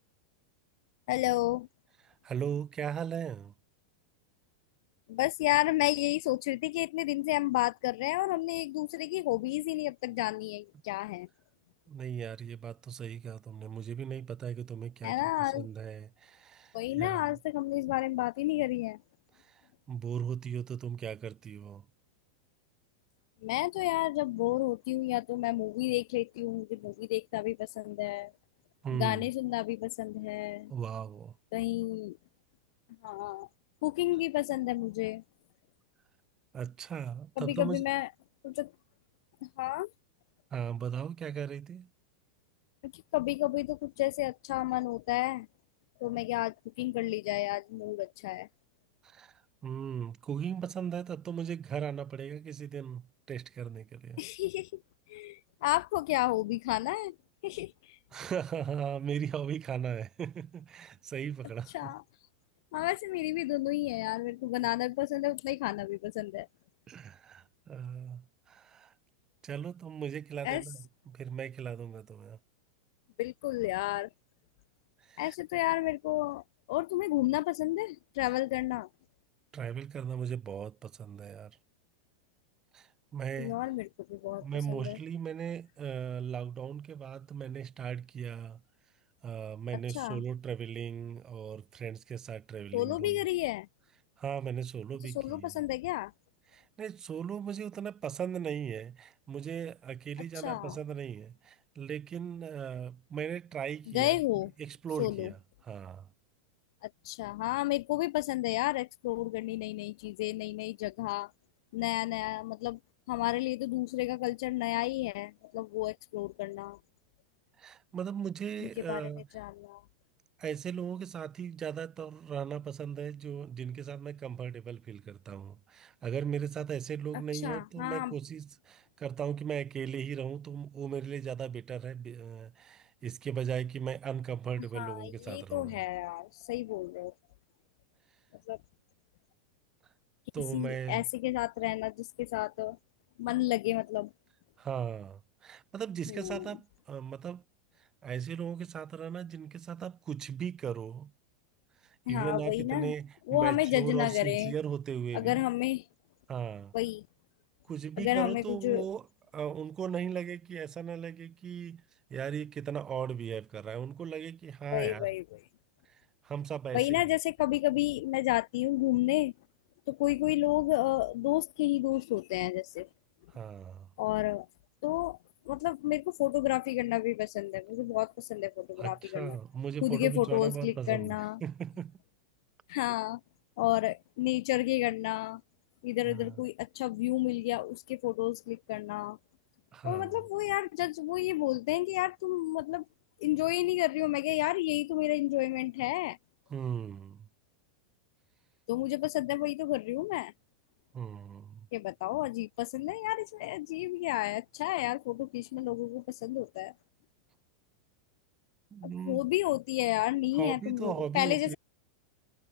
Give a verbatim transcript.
Hello. Hello. क्या हाल है? बस यार मैं यही सोच रही थी कि इतने दिन से हम बात कर रहे हैं और हमने एक दूसरे की हॉबीज ही नहीं अब तक जानी है कि क्या है। नहीं यार, ये बात तो सही कहा तुमने। मुझे भी नहीं पता है कि तुम्हें क्या है ना क्या आज। पसंद है। वही ना, या आज तक हमने इस बारे में बात ही नहीं करी है। बोर होती हो तो तुम क्या करती हो? मैं तो यार जब बोर होती हूँ या तो मैं मूवी देख लेती हूँ, मुझे मूवी देखना भी पसंद है। हम्म। गाने सुनना भी पसंद है। वाह। कहीं। हाँ। कुकिंग भी पसंद है मुझे। अच्छा। तब कभी तो कभी मुझे। मैं कुछ। हाँ। हाँ, बताओ क्या कर रही थी? कभी कभी तो कुछ ऐसे अच्छा मन होता है तो मैं क्या, आज कुकिंग कर ली जाए, आज मूड अच्छा है। हम्म, कुकिंग पसंद है तब तो मुझे घर आना पड़ेगा किसी दिन टेस्ट करने के लिए। आपको क्या हॉबी खाना है? हाँ, मेरी हॉबी खाना है। सही पकड़ा। अच्छा। हाँ वैसे मेरी भी दोनों ही है यार, मेरे को बनाना भी पसंद है उतना ही खाना भी पसंद है। अ, चलो तुम मुझे खिला देना, ऐस फिर मैं खिला दूंगा तुम्हें। बिल्कुल यार। ऐसे तो यार मेरे को। और तुम्हें घूमना पसंद है, ट्रैवल करना? ट्रैवल करना मुझे बहुत पसंद है यार। मैं यार मेरे को भी बहुत मैं पसंद है। मोस्टली मैंने लॉकडाउन के बाद मैंने स्टार्ट किया। अ, मैंने अच्छा। सोलो ट्रेवलिंग और फ्रेंड्स के साथ ट्रेवलिंग सोलो भी दोनों। करी है? हाँ, मैंने सोलो अच्छा, भी की सोलो है। पसंद है क्या? नहीं, सोलो मुझे उतना पसंद नहीं है। मुझे अकेले जाना अच्छा। पसंद नहीं है। लेकिन अ, मैंने ट्राई किया, गए हो एक्सप्लोर सोलो? किया। हाँ। अच्छा हाँ, मेरे को भी पसंद है यार एक्सप्लोर करनी, नई नई चीजें, नई नई जगह, नया नया मतलब। हमारे लिए तो दूसरे का कल्चर नया ही है, मतलब वो एक्सप्लोर करना, मतलब मुझे उनके बारे में जानना। ऐसे लोगों के साथ ही ज़्यादातर रहना पसंद है जो जिनके साथ मैं कंफर्टेबल फील करता हूँ। अगर मेरे साथ ऐसे लोग नहीं अच्छा। हैं तो मैं हाँ। कोशिश करता हूँ कि मैं अकेले ही रहूँ, तो वो मेरे लिए ज़्यादा बेटर है, बे- अ, इसके बजाय कि मैं अनकंफर्टेबल हाँ लोगों के ये साथ तो रहूँ। है यार, सही बोल रहे हो। मतलब तो किसी मैं। ऐसे के साथ रहना जिसके साथ मन लगे, मतलब। हाँ, मतलब जिसके साथ हम्म। आप अ, मतलब ऐसे लोगों के साथ रहना जिनके साथ आप कुछ भी करो, हाँ इवन आप वही ना, इतने वो हमें जज मैच्योर और ना करें। सिंसियर होते हुए भी। अगर हमें हाँ, वही, कुछ भी अगर करो हमें तो कुछ। वो अ, उनको नहीं लगे कि ऐसा ना लगे कि यार ये कितना ऑड बिहेव कर रहा है। उनको लगे कि हाँ वही यार, वही वही हम सब वही ऐसे ना, ही। जैसे कभी कभी मैं जाती हूँ घूमने, तो कोई कोई लोग अ, दोस्त के ही दोस्त होते हैं जैसे। हाँ। और तो मतलब मेरे को फोटोग्राफी करना भी पसंद है, मुझे बहुत पसंद है फोटोग्राफी अच्छा, करना। मुझे खुद फोटो के खिंचवाना फोटोज बहुत क्लिक पसंद करना। है। हाँ। और नेचर के करना, इधर उधर हाँ। कोई अच्छा व्यू मिल गया उसके फोटोज क्लिक करना। और हाँ। मतलब वो यार जज वो ये बोलते हैं कि यार तुम मतलब इंजॉय ही नहीं कर रही हो, मैं क्या यार यही तो मेरा इंजॉयमेंट है। हम्म। तो मुझे पसंद है वही तो कर रही हूँ मैं। हम्म। ये बताओ, अजीब पसंद है यार, इसमें अजीब क्या है? अच्छा है यार, फोटो खींचना लोगों को पसंद होता है। अब हॉबी होती है यार, नहीं है हॉबी तुम तो लोग हॉबी पहले होती है। जैसे।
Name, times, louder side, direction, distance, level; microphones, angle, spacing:
voice 1, 1.1-1.7 5.1-11.3 15.0-15.7 16.7-19.0 23.4-28.3 29.0-30.7 31.5-32.2 33.0-33.5 33.8-35.2 37.4-38.1 38.4-38.7 39.4-39.9 42.8-45.5 46.0-48.5 54.2-54.8 55.1-57.2 57.4-57.7 61.7-62.0 62.7-66.5 70.4-70.6 73.2-74.1 75.2-76.4 76.7-78.9 83.4-85.0 89.9-90.2 92.7-93.7 95.1-96.1 100.4-100.8 103.9-104.5 105.0-105.3 106.8-111.3 111.7-112.8 113.1-116.8 118.9-119.0 119.3-119.8 127.4-128.1 134.7-137.1 138.5-138.6 140.5-142.8 143.2-144.1 146.1-146.5 152.1-152.9 153.3-154.5 155.1-155.8 156.7-157.0 158.0-158.9 164.7-165.4 166.7-169.3 169.9-172.9 174.0-174.5 174.8-175.2 175.5-179.4 179.8-181.4 182.7-183.2 183.6-185.4 185.8-189.2 189.8-192.8 193.2-196.2 198.7-200.3 201.7-206.7 208.8-211.6, left 19 dB, 60° left, 0.5 m, -31 dB
voice 2, 2.2-3.5 11.9-17.2 19.4-19.6 19.9-21.8 28.8-29.2 30.7-31.3 36.5-37.8 40.5-41.9 49.0-49.3 49.6-54.2 58.1-61.8 66.9-68.9 69.4-72.4 75.0-75.3 79.5-81.6 82.7-83.6 84.4-88.6 89.2-93.2 94.2-95.5 96.5-104.2 104.6-105.4 105.6-106.1 117.6-119.3 120.4-135.8 140.3-141.1 144.6-147.4 148.0-151.1 151.8-155.4 156.3-156.7 157.7-159.0 159.3-161.8 162.1-165.1 166.2-167.1 173.3-173.9 178.8-181.1 181.4-182.0 186.0-186.3 189.7-190.2 196.5-197.3 200.9-201.6 208.7-209.2 210.3-211.6, right 8 dB, 20° right, 0.8 m, -38 dB
supercardioid pair, 145°, 3 cm